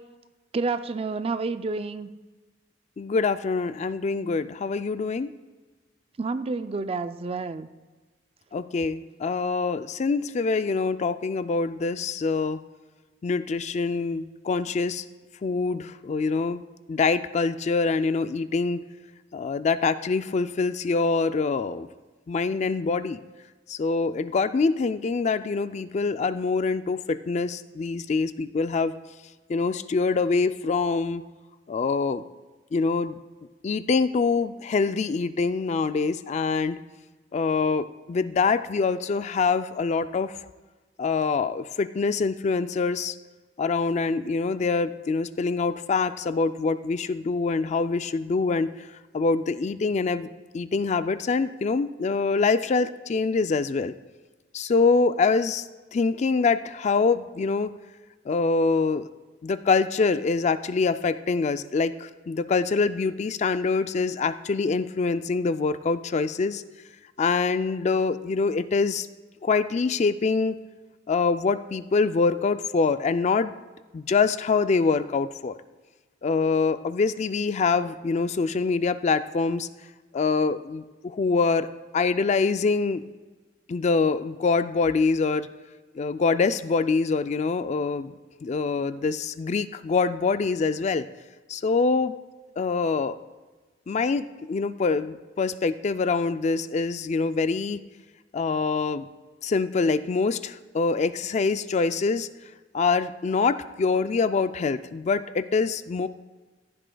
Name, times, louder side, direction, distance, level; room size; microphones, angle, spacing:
voice 1, 0.5-2.1 6.2-7.7, right 3 dB, 30° right, 0.4 m, -29 dB
voice 2, 3.0-5.3 8.5-12.6 13.2-15.0 15.4-16.6 16.9-18.8 19.3-21.9 22.3-23.2 23.7-28.9 29.5-31.2 31.7-32.2 32.7-33.2 33.6-36.8 37.3-40.3 41.0-43.2 43.6-48.7 49.1-53.9 54.5-55.6 55.9-57.7 58.3-59.1 59.4-66.6 67.2-69.1 69.4-70.6 71.1-73.5 73.9-75.6 76.2-79.7 80.1-81.7 81.9-83.0 83.7-85.5 86.0-88.1 88.4-91.1 91.5-92.1 92.6-93.2 93.9-97.8 98.3-99.1 99.4-102.3 102.7-106.1, left 4 dB, 40° left, 0.3 m, -25 dB
15.0 x 11.0 x 2.3 m
head